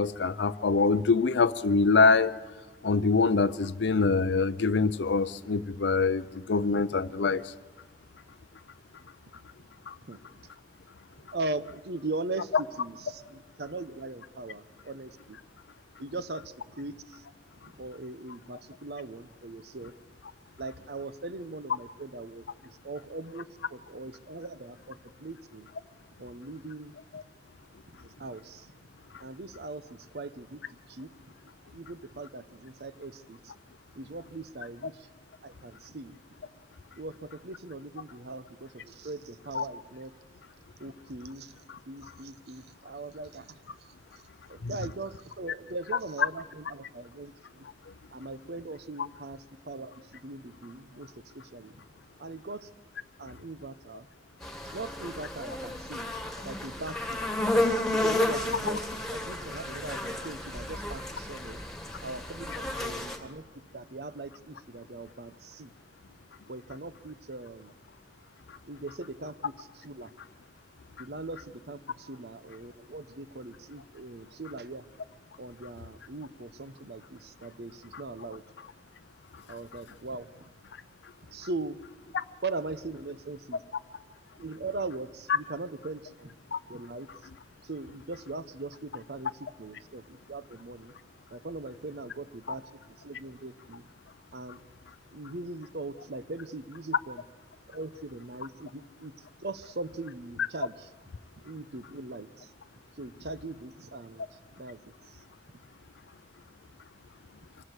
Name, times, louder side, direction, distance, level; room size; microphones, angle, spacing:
voice 1, 0.0-2.3 2.8-7.4 9.9-10.0 27.1-27.2 39.5-39.6 44.6-44.7 82.1-82.2 86.5-86.6, left 4 dB, 90° left, 0.6 m, -24 dB
voice 2, 11.3-15.4 16.0-17.2 17.6-19.9 20.6-25.7 26.2-26.9 27.9-28.8 29.2-30.6 30.9-31.1 31.7-33.5 34.0-35.1 35.4-36.2 37.0-40.1 40.8-41.5 41.9-43.6 44.5-47.7 48.1-51.7 52.2-52.7 53.2-54.1 54.7-56.1 56.4-57.2 57.9-61.6 62.0-63.5 63.7-65.7 66.5-67.7 68.6-70.1 71.0-74.9 75.4-78.4 79.5-80.5 81.3-81.8 82.4-83.6 84.4-86.4 86.7-87.1 87.6-89.3 89.6-90.9 91.3-92.6 93.0-93.8 94.3-94.6 95.1-97.2 97.7-100.9 101.4-102.5 103.0-104.2 104.6-104.8 105.1-105.2, right 2 dB, 65° right, 0.8 m, -40 dB
sound 1, 54.4-63.2, left 1 dB, 5° left, 2.1 m, -32 dB
25.0 x 16.5 x 8.2 m
head